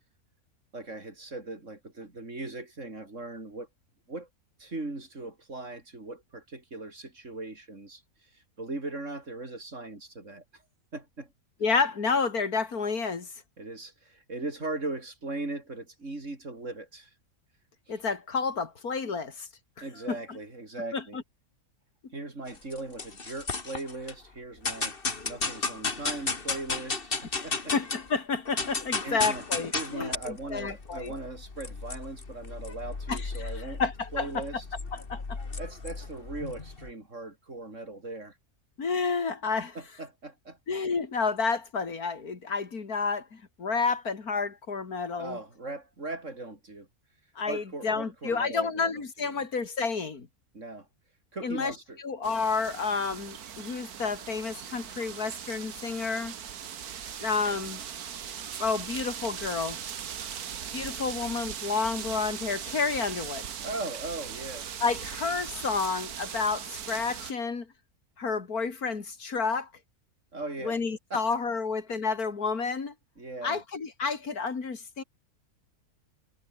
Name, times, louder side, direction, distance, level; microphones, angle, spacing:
voice 1, 0.7-3.7 4.1-4.3 4.6-10.6 10.9-11.3 13.6-17.1 19.8-21.2 22.1-24.9 25.2-27.0 27.4-27.7 29.0-29.4 29.7-33.8 34.1-34.6 35.6-38.4 39.7-40.6 45.2-46.9 47.5-49.5 50.5-50.9 51.3-52.0 57.4-57.8 63.6-64.7 70.3-70.8 71.1-71.2 73.2-73.6, right 2 dB, 55° right, 5.1 m, -39 dB
voice 2, 11.6-13.3 17.9-19.5 20.1-20.4 20.9-21.2 27.3-31.1 33.1-34.4 34.9-35.4 38.8-39.8 40.7-45.4 47.4-50.3 51.4-51.7 52.0-56.4 57.2-57.8 58.6-59.8 60.7-63.5 64.8-67.7 68.2-69.7 70.6-72.9 73.4-75.0, left 4 dB, 80° left, 2.9 m, -30 dB
sound 1, 22.5-24.1 24.6-28.1 28.4-36.9, left 4 dB, 40° left, 2.1 m, -34 dB
sound 2, 52.2-67.3, right 8 dB, 80° right, 1.8 m, -39 dB
omnidirectional pair, 1.6 m